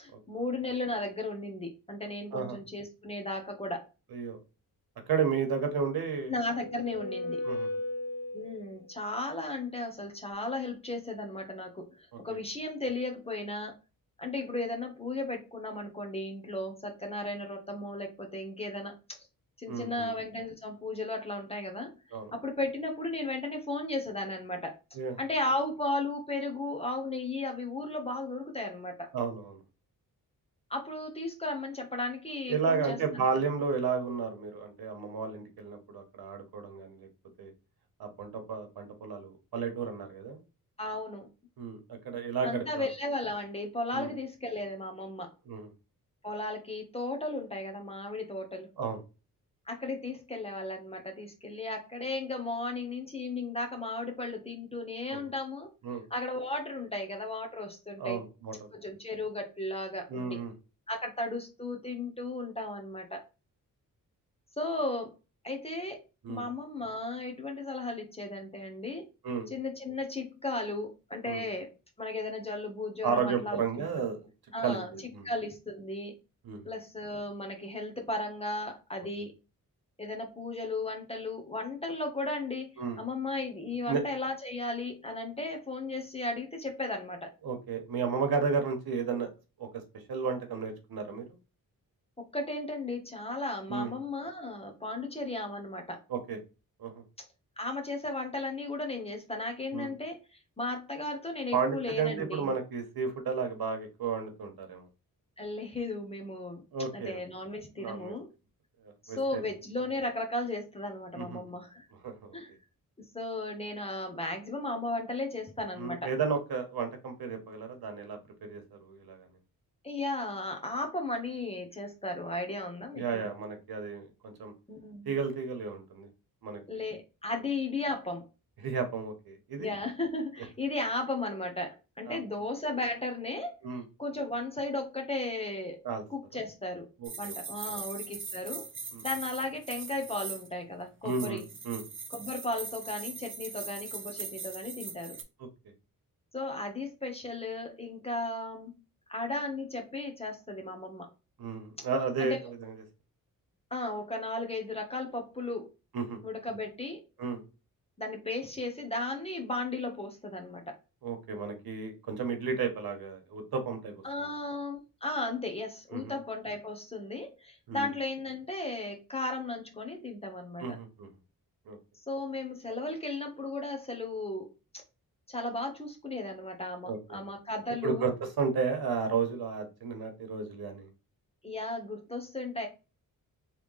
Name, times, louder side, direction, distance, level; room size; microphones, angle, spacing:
voice 1, 0.0-3.9 6.3-7.4 8.3-13.8 14.2-18.9 19.6-24.8 25.2-29.1 30.7-33.2 40.8-41.3 42.4-45.3 46.2-48.7 49.7-55.7 56.1-58.2 58.7-60.4 60.9-63.3 64.6-65.1 65.4-66.0 66.3-69.0 69.5-71.7 72.0-73.9 74.5-76.1 76.6-79.3 80.0-87.3 92.2-96.0 97.6-102.5 105.4-106.6 106.9-108.3 109.0-111.9 112.3-112.6 113.1-116.1 119.8-123.3 124.7-125.1 126.7-128.2 129.6-133.6 134.0-135.8 136.1-136.9 137.2-138.7 139.0-141.4 142.1-145.2 146.3-148.7 149.1-151.1 152.2-152.4 153.7-155.7 156.2-157.0 158.0-160.7 164.0-170.6 172.1-174.5 175.3-178.0 181.4-182.7, left 2 dB, 15° left, 0.9 m, -35 dB
voice 2, 5.1-6.3 7.4-7.7 12.1-12.4 19.7-20.1 22.1-22.3 24.9-25.2 29.1-29.6 32.5-37.1 37.4-37.5 38.0-40.4 41.6-42.9 43.9-44.1 45.5-45.7 48.8-49.0 55.1-55.2 55.8-56.0 58.0-58.7 60.1-60.5 66.2-66.4 69.2-69.5 71.2-71.4 73.0-74.2 74.6-75.2 76.4-76.6 82.8-83.0 83.9-84.0 87.4-89.3 89.6-89.7 90.1-91.2 93.7-93.9 96.1-96.4 96.8-97.0 99.7-99.9 101.5-104.9 106.7-107.2 107.8-108.1 108.8-109.4 111.2-111.4 112.0-112.3 115.8-119.3 122.9-124.5 125.1-126.1 126.4-126.8 128.6-129.7 132.1-132.2 133.6-133.8 135.8-136.0 137.0-137.4 137.7-137.9 138.9-139.0 141.0-141.8 145.4-145.5 151.4-152.8 155.9-156.2 157.2-157.4 161.0-163.9 165.9-166.1 167.7-167.9 170.6-171.1 171.7-171.8 176.9-177.2 177.8-180.9, right 5 dB, 80° right, 1.3 m, -33 dB
sound 1, 5.8-8.9, left 2 dB, 80° left, 0.8 m, -36 dB
sound 2, 137.0-140.5 141.1-145.2, right 5 dB, 35° right, 0.7 m, -41 dB
3.6 x 3.2 x 3.3 m
wide cardioid pair, 130°, 36 cm